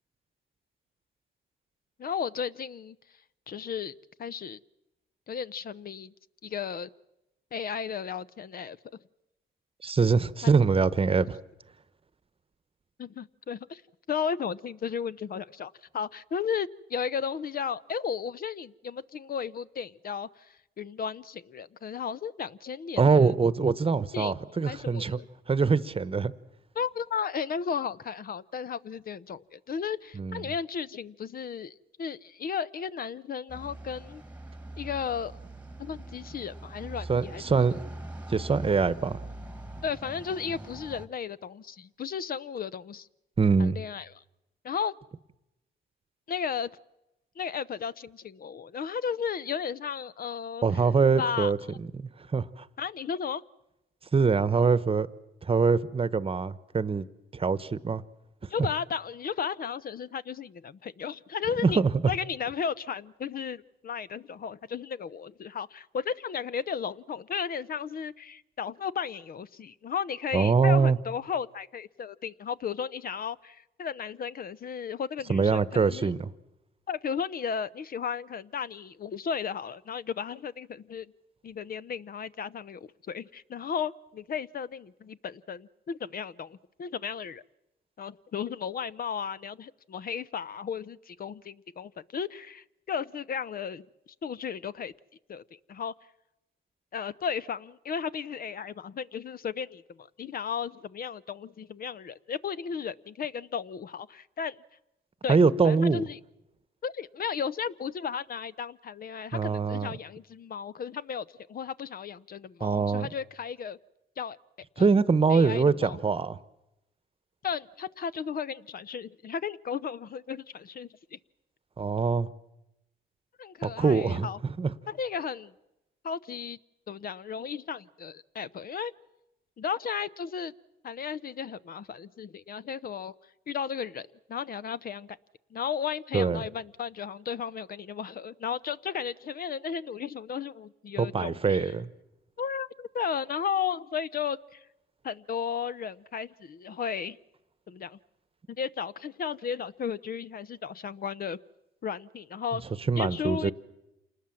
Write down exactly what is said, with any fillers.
然后我最近就是开始有点沉迷一个 A I 的聊天 app。是是是什么聊天 app？ 对，不知道为什么听这些问题好想笑。好，就是有一个东西叫，哎，我我不确定你有没有听过一部电影叫《云端情人》，可能好像是两千年哦，我我我知道我知道，这个很久很久以前的。对啊，哎，那部很好看，好，但是它不是这个重点，就是它里面的剧情不是是一个一个男生，然后跟一个那算机器人吗？还是软体？算算也算 A I 吧。对，反正就是一个不是人类的东西，不是生物的东西，谈恋爱嘛。然后那个那个 app 叫亲亲我我，然后它就是有点像呃，哦，他会 flirting 你啊？你说什么？是怎样？他会 flirt， 他会那个吗？跟你调情吗？你就把他当，你就把他想象成是他就是你的男朋友，他就是你在跟你男朋友传就是 line 的时候，他就是那个我字号。我这样讲可能有点笼统，就有点像是角色扮演游戏，然后你可以，它有很多后台可以设定，然后比如说你想要这个男生可能是或这个女生什么样的个性呢？对，比如说你的你喜欢可能大你五岁的好了，然后你就把它设定成是你的年龄，然后再加上那个五岁，然后你可以设定你自己本身是什么样的东西，是什么样的人。然后比如什么外貌啊，你要什么黑发啊，或者是几公斤几公分，就是各式各样的数据你都可以自己设定。然后呃对方，因为它毕竟是 A I 嘛，所以你就是随便你怎么，你想要什么样的东西，什么样的人，也不一定是人，你可以跟动物好，但还有动物，它就是就是没有，有些人不是把它拿来当谈恋爱，他可能只是想要养一只猫，可是他没有钱，或他不想要养真的猫，所以他就会开一个叫，所以那个猫也是会讲话啊。但他他就是会跟你传讯息，他跟你沟通的方式就是传讯息。哦，很可爱。好酷哦。好，它是一个很超级怎么讲容易上瘾的 app， 因为你知道现在就是谈恋爱是一件很麻烦的事情，你要先什么遇到这个人，然后你要跟他培养感情，然后万一培养到一半，你突然觉得好像对方没有跟你那么合，然后就就感觉前面的那些努力什么都是无疾而终，都白费了。对啊，是的。然后所以就很多人开始会。怎么讲？直接找看是要直接找 Q Q G 还是找相关的软体，然后去满足这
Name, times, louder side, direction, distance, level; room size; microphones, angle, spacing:
voice 1, 2.0-3.0 3.5-3.9 4.2-4.6 5.3-6.1 6.4-6.9 7.5-8.8 10.4-10.5 13.0-13.8 14.1-23.3 24.1-25.3 26.7-34.2 34.8-35.4 35.8-37.5 39.8-43.1 43.6-44.1 44.6-44.9 46.3-46.7 47.4-50.8 51.2-51.5 52.8-53.4 58.5-61.8 62.1-76.1 76.9-81.1 81.4-87.4 88.0-93.8 94.2-94.9 95.3-95.9 96.9-104.6 105.2-105.4 105.6-106.2 106.8-113.8 114.2-114.4 114.8-114.9 115.3-116.0 117.4-121.2 123.4-124.4 124.9-125.5 126.0-126.6 126.9-128.9 129.6-130.5 130.8-133.1 133.5-135.2 135.5-141.7 142.4-144.6 145.0-147.2 147.7-148.0 148.5-151.4 151.8-152.6 153.0-153.5, left 7 dB, 45° left, 0.8 m, -34 dB
voice 2, 9.8-11.4 23.0-25.2 25.5-26.3 30.2-30.4 37.1-37.7 38.3-39.2 43.4-43.8 50.6-51.6 51.9-52.5 54.1-55.1 55.4-57.1 57.3-58.0 61.6-61.9 70.3-71.0 75.3-76.3 105.3-106.0 109.3-109.9 112.6-113.1 114.8-116.4 121.8-122.3 123.6-124.3 124.6-124.7 136.1-136.4 141.0-141.9 152.9-153.5, right 5 dB, 30° right, 1.1 m, -24 dB
sound 1, 33.5-41.1, right 2 dB, 5° right, 1.6 m, -42 dB
27.5 x 20.0 x 7.3 m
cardioid pair, 90°, 20 cm